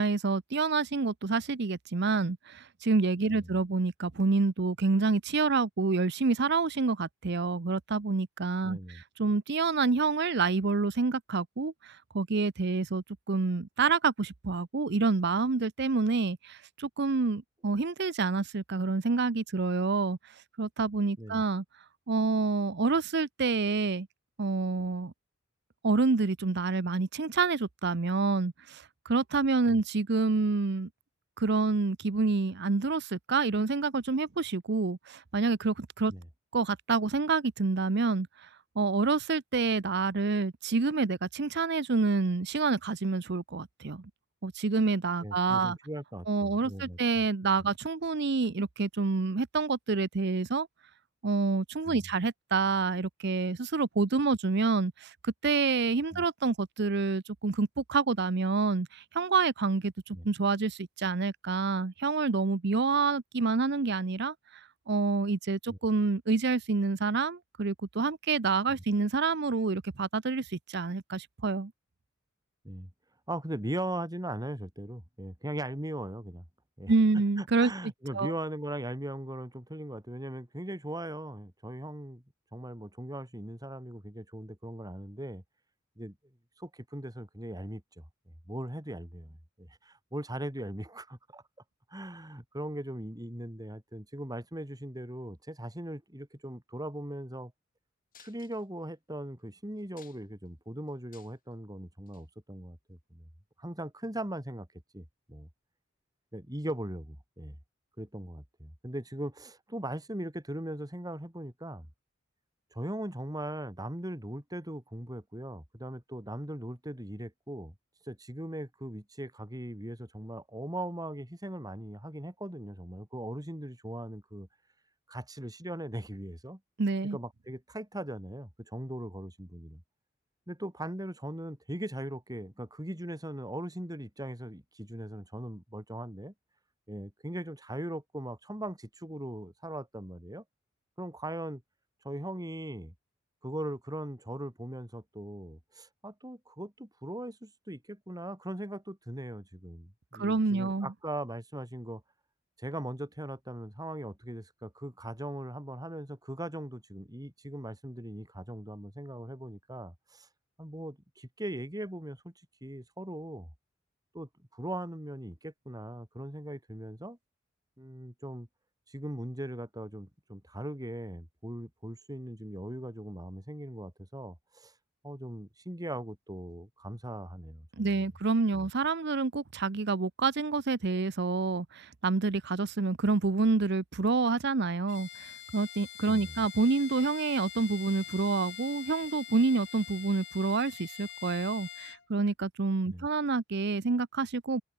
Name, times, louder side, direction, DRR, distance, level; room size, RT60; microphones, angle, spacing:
voice 1, 0.0-20.2 20.6-21.6 22.1-24.1 24.4-25.1 25.8-30.9 31.4-36.1 36.5-38.5 38.8-44.0 44.4-45.8 46.3-50.7 51.2-64.3 64.9-71.7 76.9-77.7 78.1-78.3 126.8-127.2 150.2-150.9 177.8-194.6, right 4 dB, 55° right, 0.7 m, -28 dB
voice 2, 8.6-9.0 21.2-21.4 29.7-29.8 36.1-36.2 45.2-47.0 47.6-47.7 51.9-52.0 56.1-56.2 60.1-60.3 65.7-65.8 72.6-72.9 73.3-76.4 76.8-76.9 77.4-82.2 82.5-85.4 86.0-86.2 86.6-88.0 88.5-91.4 91.9-97.5 98.2-103.3 103.6-104.7 104.9-105.5 106.3-107.6 108.0-111.9 112.7-117.7 118.1-124.5 125.1-126.6 127.1-129.8 130.5-136.3 136.9-140.4 141.0-141.6 142.0-142.9 143.4-152.0 152.6-160.3 160.6-162.3 162.6-163.5 164.1-167.2 167.8-168.5 168.9-174.7 175.0-178.0 178.5-178.7 186.1-186.4 192.9-193.1, right 1 dB, 20° right, 3.7 m, -39 dB
sound 1, 98.1-98.9 99.4-99.5 99.8-100.5 100.9-101.5 102.1-102.2 103.2-103.3, left 9 dB, 45° left, 5.8 m, -58 dB
Bowed string instrument, 184.9-192.0, left 11 dB, 60° left, 2.1 m, -45 dB
open air
head